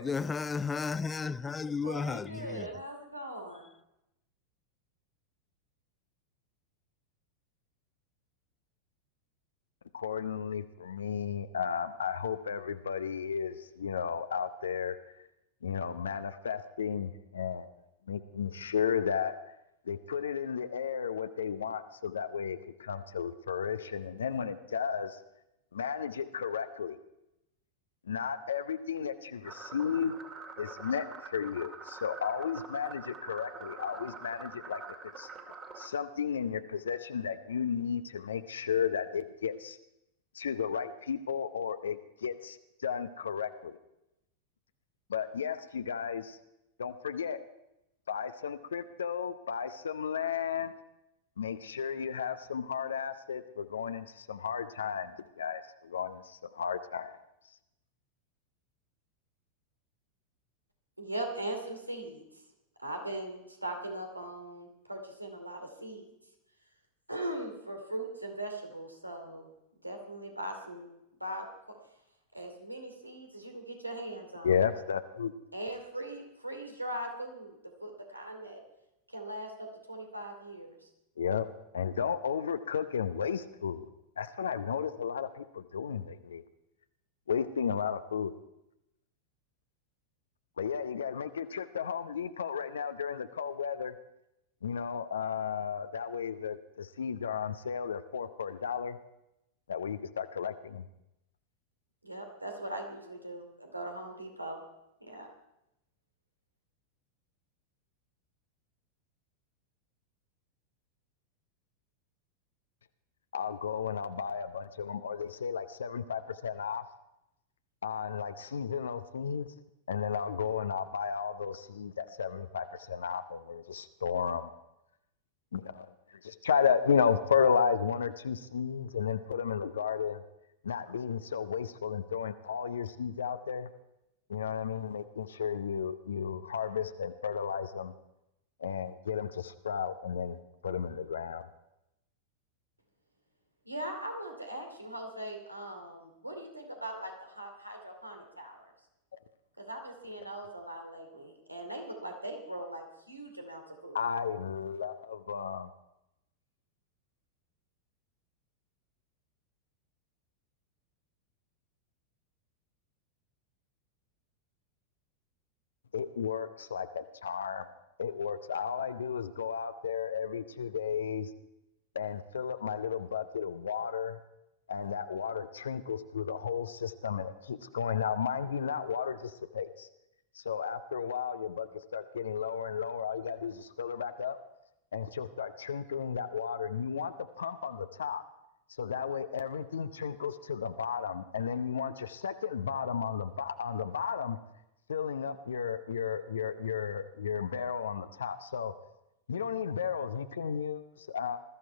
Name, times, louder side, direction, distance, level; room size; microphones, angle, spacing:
voice 1, 0.0-2.8, left 5 dB, 15° left, 0.5 m, -33 dB
voice 2, 1.8-3.7 61.0-62.2 62.8-66.0 67.1-69.5 69.8-70.9 71.2-71.5 72.3-74.6 75.5-78.6 79.1-80.8 102.0-104.6 105.0-105.3 143.6-148.7 149.6-154.0, right 1 dB, 85° right, 2.6 m, -40 dB
voice 3, 9.9-15.0 15.6-17.7 18.1-19.4 19.9-25.2 25.7-27.0 28.0-30.1 30.6-34.8 35.2-35.3 35.8-39.8 40.3-43.8 45.1-46.4 46.8-47.4 48.1-50.7 51.4-57.2 74.4-75.3 81.2-81.5 81.7-83.9 84.2-86.4 87.3-88.3 90.6-93.9 94.6-99.0 99.7-100.8 113.3-116.8 117.8-119.5 119.9-124.5 125.5-130.2 130.6-133.7 134.3-137.9 138.6-141.5 153.9-155.7 165.9-167.7 168.0-171.3 171.9-174.2 174.7-179.9 180.3-184.4 184.9-188.2 188.8-194.4 194.9-198.7 199.3-201.4, left 7 dB, 70° left, 0.7 m, -33 dB
sound 1, 29.4-35.9, right 4 dB, 30° right, 2.5 m, -46 dB
20.5 x 14.0 x 4.6 m
figure-of-eight pair, 90°, 0 cm